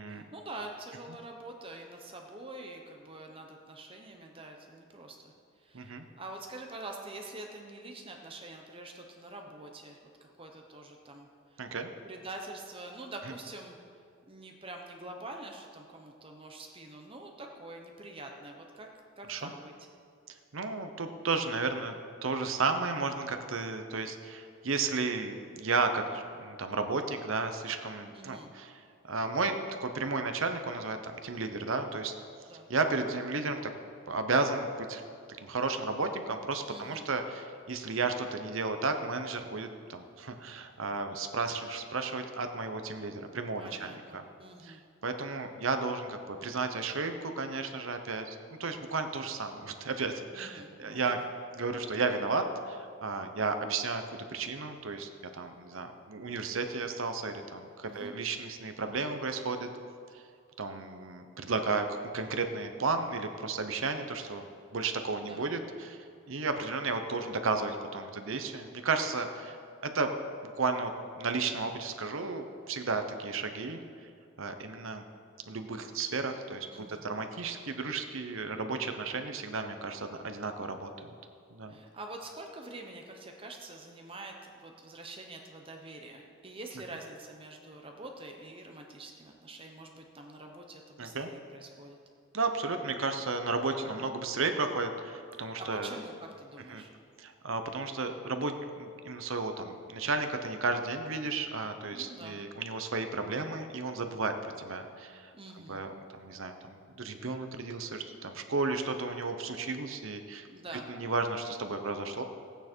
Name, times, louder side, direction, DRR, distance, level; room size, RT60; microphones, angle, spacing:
voice 1, 0.1-11.7 12.0-14.0 14.3-18.9 19.2-19.7 28.1-28.5 32.5-32.7 36.7-37.1 43.6-44.8 50.3-51.2 57.9-58.1 65.2-65.4 76.7-77.0 81.7-92.0 93.8-94.1 95.6-96.9 101.9-102.4 105.3-105.8 110.5-110.9, right 2 dB, 25° right, 2 dB, 1.0 m, -46 dB
voice 2, 11.6-11.9 19.3-19.5 20.5-21.9 22.2-32.1 32.7-33.7 34.1-35.0 35.3-44.2 44.6-51.2 51.6-59.7 60.6-61.9 62.1-64.5 64.7-69.6 69.8-70.1 70.6-73.8 74.4-75.0 75.5-80.9 81.5-81.7 91.0-91.3 92.3-96.0 96.7-96.8 97.2-105.3 105.7-105.9 106.2-110.5 110.9-112.2, right 3 dB, 75° right, 7 dB, 1.0 m, -33 dB
16.5 x 9.2 x 4.5 m, 2.3 s
head